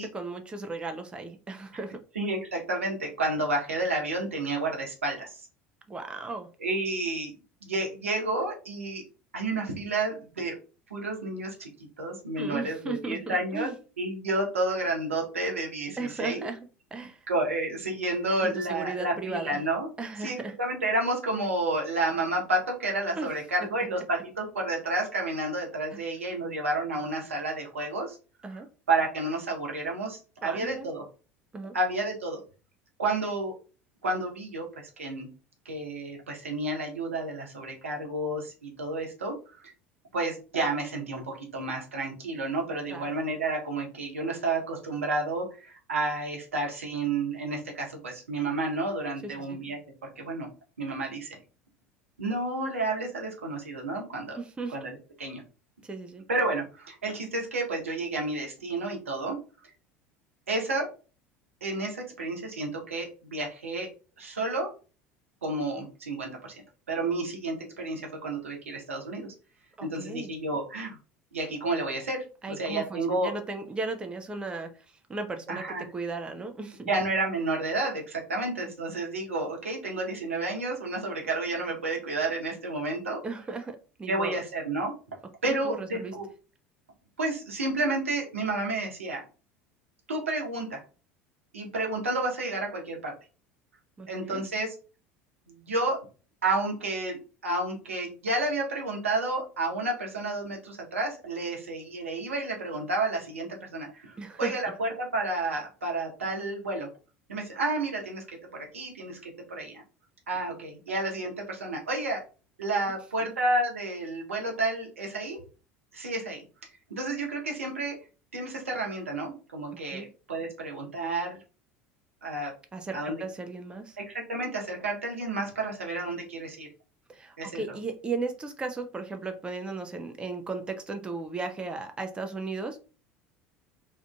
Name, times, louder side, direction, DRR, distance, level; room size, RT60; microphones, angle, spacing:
voice 1, 0.0-2.0 5.9-6.5 12.4-13.7 16.0-16.6 16.9-17.3 18.4-19.6 20.0-20.5 23.2-23.3 25.9-26.0 28.4-28.7 30.4-30.9 31.5-31.7 42.9-43.0 49.2-49.6 54.4-54.9 55.8-56.2 69.8-70.3 72.4-75.6 75.9-76.9 83.2-84.4 85.5-86.1 94.0-94.4 104.2-104.6 113.2-113.3 119.9-120.1 122.7-124.0 127.1-132.8, right 3 dB, 15° right, 6 dB, 0.4 m, -36 dB
voice 2, 2.1-5.4 6.6-7.3 7.6-9.0 9.3-10.6 10.9-11.7 12.0-13.7 14.0-16.5 17.3-19.9 20.2-28.2 28.9-31.0 31.7-32.4 33.0-33.5 34.0-34.7 35.0-35.3 35.6-39.3 39.6-39.7 40.1-49.8 50.2-50.5 50.8-51.4 52.2-54.4 54.7-55.4 56.3-59.4 60.5-60.9 61.6-63.9 64.2-64.7 65.4-66.6 66.9-69.3 69.8-71.0 71.3-73.3 75.5-75.9 76.9-83.2 84.1-84.9 85.4-86.2 87.2-89.3 90.1-90.8 91.5-93.1 94.1-94.7 95.5-96.0 96.4-106.9 107.3-109.8 110.3-112.2 112.6-115.4 115.9-116.4 116.9-118.0 118.3-121.4 122.2-122.5 122.9-123.2 124.0-126.7 127.4-127.6, right 2 dB, 80° right, 0 dB, 0.8 m, -31 dB
2.6 x 2.4 x 2.2 m, 0.34 s
figure-of-eight pair, 70°, 7 cm